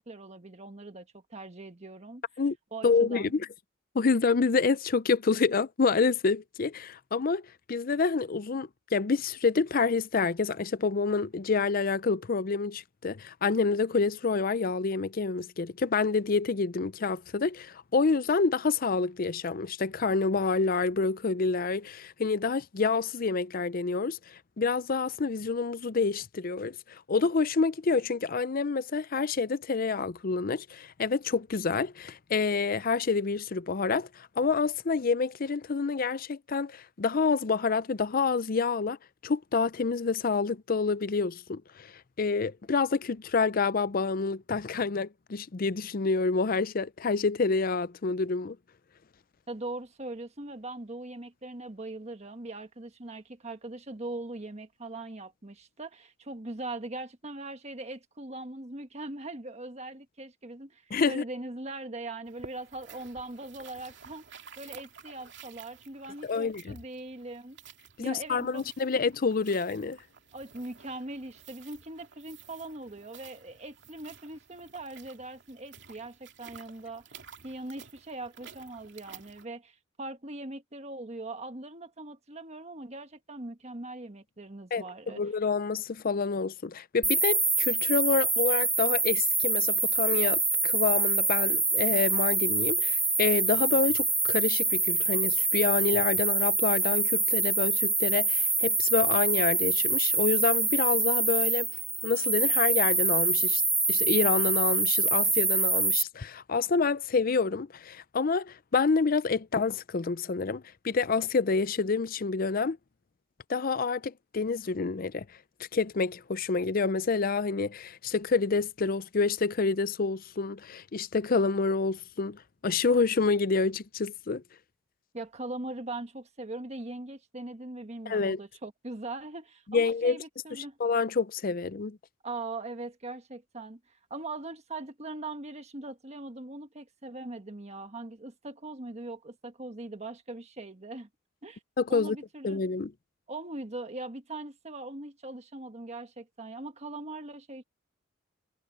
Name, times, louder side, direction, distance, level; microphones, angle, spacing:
voice 1, 0.0-2.2 2.7-3.3 49.5-64.2 64.6-67.6 68.0-69.0 70.3-77.1 77.4-85.2 125.1-130.8 132.2-141.1 141.4-141.6 141.9-142.6 143.3-147.6, right 2 dB, 35° right, 1.4 m, -41 dB
voice 2, 2.8-3.5 3.9-7.4 7.7-39.0 39.2-41.9 42.2-48.6 60.9-61.2 66.2-66.8 68.0-70.0 84.7-101.7 102.0-103.6 103.9-112.8 113.5-115.2 115.7-124.4 128.1-128.4 129.7-130.2 130.8-132.0 141.8-142.2 142.4-142.9, left 4 dB, 45° left, 0.5 m, -28 dB
sound 1, 62.3-79.5, right 6 dB, 60° right, 2.8 m, -52 dB
sound 2, 87.0-106.0, right 3 dB, 5° right, 0.5 m, -26 dB
head